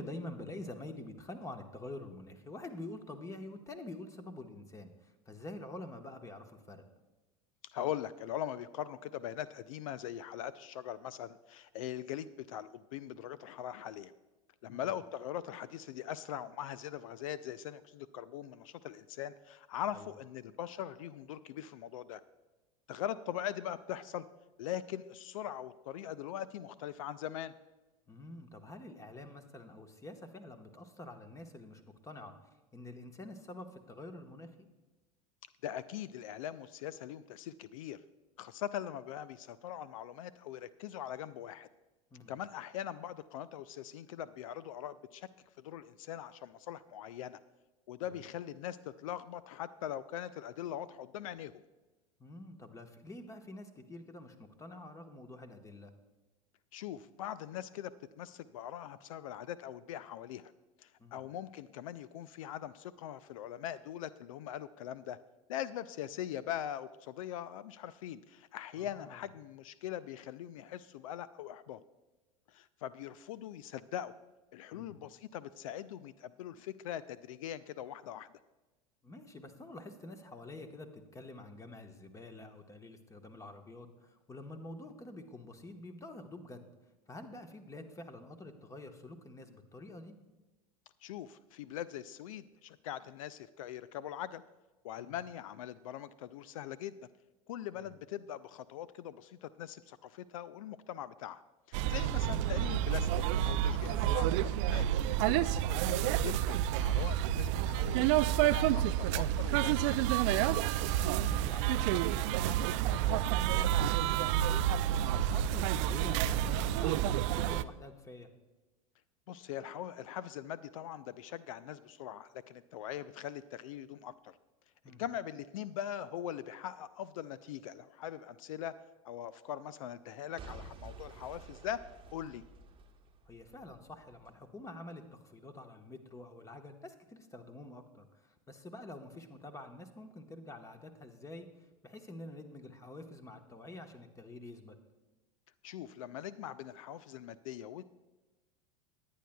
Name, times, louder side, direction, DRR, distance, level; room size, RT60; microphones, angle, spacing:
voice 1, 0.0-6.8 14.7-14.9 19.9-20.1 28.1-32.3 32.7-34.7 42.1-42.3 48.0-48.2 52.2-55.9 61.0-61.2 68.8-69.2 74.7-75.0 79.0-86.7 87.1-90.1 95.0-95.1 97.7-97.9 101.9-102.1 105.6-105.9 111.2-114.6 115.0-118.3 124.8-125.0 133.3-144.8, left 2 dB, 15° left, 7 dB, 1.2 m, -48 dB
voice 2, 7.6-14.1 14.6-22.2 22.9-24.2 24.6-27.5 35.6-38.0 38.4-41.7 42.3-45.3 45.6-47.4 47.9-51.5 56.7-60.5 60.8-65.2 65.5-71.8 72.5-74.1 74.5-78.3 91.0-94.4 94.8-96.9 97.5-101.4 101.7-104.9 105.3-108.1 108.4-110.5 119.3-124.4 124.9-128.8 129.0-132.4 145.6-147.8, left 11 dB, 60° left, 17 dB, 0.4 m, -41 dB
sound 1, 101.7-117.6, right 11 dB, 50° right, 0.4 m, -29 dB
Boom / Shatter / Crushing, 130.4-134.4 134.9-135.0, right 3 dB, 25° right, 1.1 m, -51 dB
20.0 x 9.4 x 2.3 m, 1.1 s
figure-of-eight pair, 85°, 20 cm